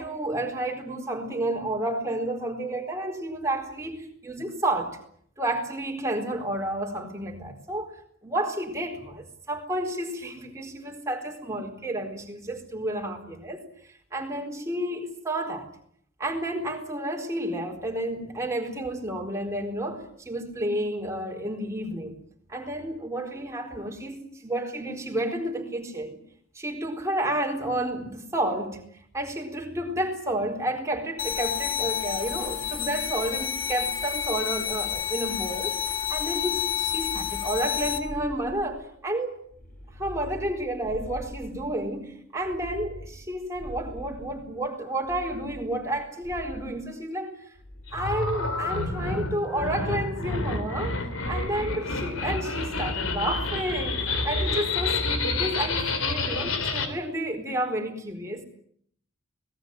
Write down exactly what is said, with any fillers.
to uh, try to do something, an aura cleanse or something like that, and she was actually using salt to actually cleanse her aura or something like that. So what she did was subconsciously, because she was such a small kid, I mean she was just two and a half years, and then she saw that. And then as soon as she left, and then and everything was normal, and then you know she was playing uh, in the evening. And then what really happened was she's what she did. She went into the kitchen. She took her hands on the salt, and she t- took that salt and kept it, kept it, uh, you know, took that salt and kept some salt on, uh, in a bowl. And then he, she started aura cleansing her mother, and her mother didn't realize what she's doing. And then she said, "What, what, what, what, what are you doing? What actually are you doing?" So she's like, I'm I'm trying to aura cleanse you, mama. And then she and she started laughing. And it's just so sweet because I feel, you know, children, they, they are very curious.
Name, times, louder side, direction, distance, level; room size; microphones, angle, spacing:
voice 1, 0.0-5.0 5.4-7.9 8.2-13.7 14.1-15.7 16.2-22.2 22.5-26.2 26.5-28.8 29.1-39.4 39.9-47.5 47.9-58.4, right 1 dB, 15° right, 4.3 m, -31 dB
sound 1, 31.2-38.0, left 9 dB, 75° left, 2.7 m, -29 dB
sound 2, 36.6-39.0 39.5-41.9 42.4-44.6 45.0-46.9 47.6-48.5 48.8-49.3 50.2-50.9 51.2-51.6, equal, 45° left, 6.3 m, -44 dB
sound 3, 47.9-56.9, left 3 dB, 90° left, 4.0 m, -29 dB
25.0 x 19.0 x 9.2 m
head